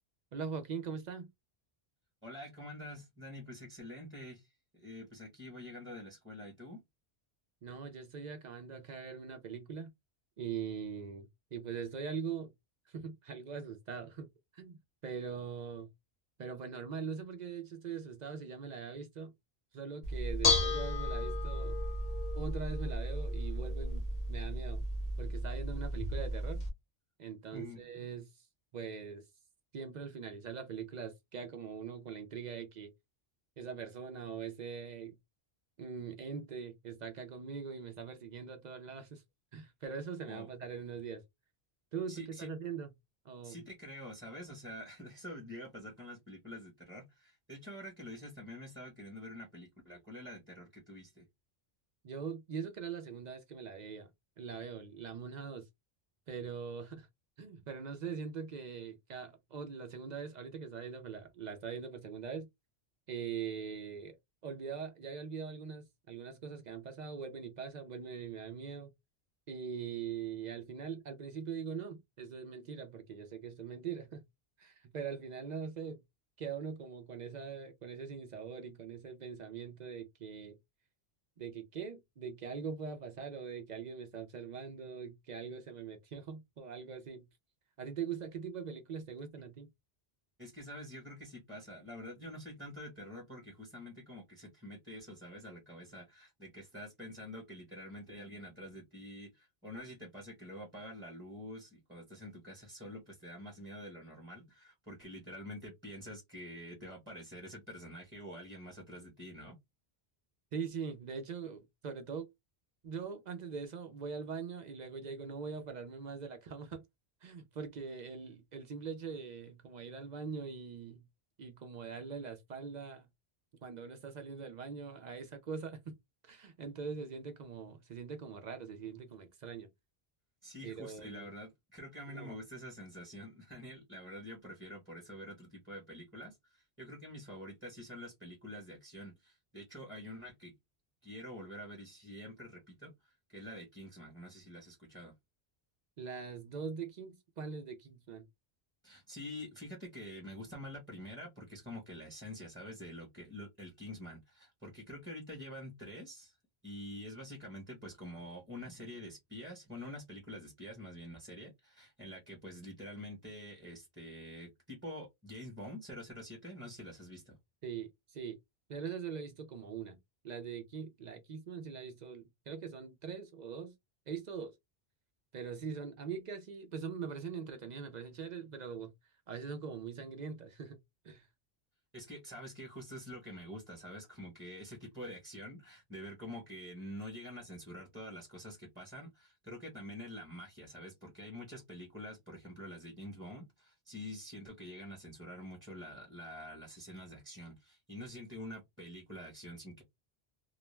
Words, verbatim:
Hola Joaquín, ¿cómo está? Hola, ¿cómo andas, Dani? Pues excelente. Eh, pues aquí voy llegando de la escuela, ¿y tú? No, yo estoy acabando acá de ver una película y, y pues estoy algo, algo asustado, pero, pero pues normal, no sé por qué de hecho estoy asustado si ya me la había visto, solo que después de haberme la visto, otra vez me la veo y vuelvo y me da miedo, porque estaba viendo una película de terror, Mm, entonces pues siempre al finalizar la película queda como uno con la intriga de que esa persona o ese mm, ente está acá conmigo y me está persiguiendo a todos lados. Pero eso se me va a oh, pasar en unos días. ¿Tú, tú qué sí, estás sí, haciendo? sí Oh, te creo, ¿sabes? O sea, eso llega a pasar con las películas de terror. De hecho, ahora que lo dices, también me estaba queriendo ver una película. ¿Cuál es la de terror que tuviste? yo, y eso que era la segunda vez que me la veía, la veo, La Monja dos. Pero, pero no sé, siento que ca- o la segunda vez, ahorita que estaba viendo, pues la, la estaba viendo por segunda vez, eh, olvidaba, ya había olvidado algunas, algunas cosas que han pasado, vuelven y pasan, vuelven y me dan miedo. Y al final, al principio digo, no, esto es mentira, porque yo sé que esto es mentira. Pero al final, no sé, queda uno como con esa, con ese sinsabor y con ese pensamiento de que, de que qué, de que algo pueda pasar o de que alguien me está observando, que algo se me metió o algo así. ¿A ti te gusta? ¿Qué tipo de películas te gustan a ti? Es que, ¿sabes? Yo creo que sí pasa. La verdad, yo no soy tanto de terror porque justamente como que se te mete eso, ¿sabes? A la cabeza de que estás pensando que literalmente hay alguien atrás de ti. O no sé si te pasa que luego apagas la luz y cuando estás en tu casa solo, pues te da más miedo de lo normal porque literalmente piensas que te va a aparecer ese personaje o alguien más atrás de ti, ¿no? Sí, sí, de hecho, sobre todo, yo antes de eso voy al baño y luego ya digo, no voy a pararme más de la cama, porque el, el simple hecho de como ir al baño y, y como darle la espalda cuando uno está saliendo del baño a esa cosa, entonces se siente como, se siente como raro, se siente como extraño, Sí, justo, y la pero verdad, creo que a mí no me no. gusta esa sensación, Daniel. La verdad, yo prefiero por eso ver otro tipo de películas. Yo creo que mis favoritas sí son las películas de acción. De hecho, hay una que quiero volver a ver y siempre repito, que es la de Kingsman. No sé si la has escuchado. Las dos de Kings, ¿cuáles de Kingsman? Sí, fíjate que me gusta más la primera porque es como que la esencia, ¿sabes? De lo que lo- el Kingsman. Porque creo que ahorita llevan tres y es básicamente pues como una serie de espías, bueno, unas películas de espías, más bien una serie, en la que pues literalmente, este, tipo James Bond cero cero siete, no sé si las has visto. Sí, sí, pero esa solo he visto como una. La de Ki- la de Kingsman sí la he visto, creo que son tres o dos. He visto dos, pero sí son, a mí casi, pues son, me parecen entretenidas, me parecen chéveres, pero a veces son como muy sangrientas. Es que, ¿sabes qué? Justo es lo que me gusta, ¿sabes? Como que ese tipo de acción, de ver como que no llegan a censurar todas las cosas que pasan, creo que también es la magia, ¿sabes? Porque hay muchas películas, por ejemplo las de James Bond, sí siento que llegan a censurar mucho la, la- las escenas de acción. Y no se siente una película de acción sin que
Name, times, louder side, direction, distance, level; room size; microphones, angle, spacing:
voice 1, 0.3-1.3 7.6-9.9 10.4-12.5 12.9-15.9 16.4-19.3 19.7-21.8 22.3-24.9 25.2-26.6 27.2-28.4 28.7-29.2 29.7-32.9 33.6-35.2 35.8-39.2 39.5-41.2 41.9-42.9 43.2-43.6 52.0-54.1 54.4-55.7 56.3-57.1 57.4-62.5 63.1-64.2 64.4-68.9 69.5-74.2 74.6-76.0 76.4-80.6 81.4-87.3 87.8-89.7 110.5-112.3 112.8-116.8 117.2-121.0 121.4-123.1 123.6-125.9 126.2-129.7 130.6-131.3 132.1-132.4 146.0-148.3 167.6-168.4 168.7-170.0 170.2-173.7 174.1-174.5 175.3-178.9 179.3-180.8 181.0-181.3, right 6 dB, 55° right, 0.5 m, -42 dB
voice 2, 2.2-4.5 4.7-6.8 27.5-27.8 40.3-40.5 42.1-42.5 43.4-51.2 90.4-109.6 130.4-140.5 141.0-145.1 148.8-156.3 156.6-167.4 181.9-199.8, left 1 dB, 15° right, 0.9 m, -47 dB
Bell / Dishes pots and pans, 20.0-26.7, left 2 dB, 50° left, 0.8 m, -34 dB
2.3 x 2.1 x 3.1 m
omnidirectional pair, 1.0 m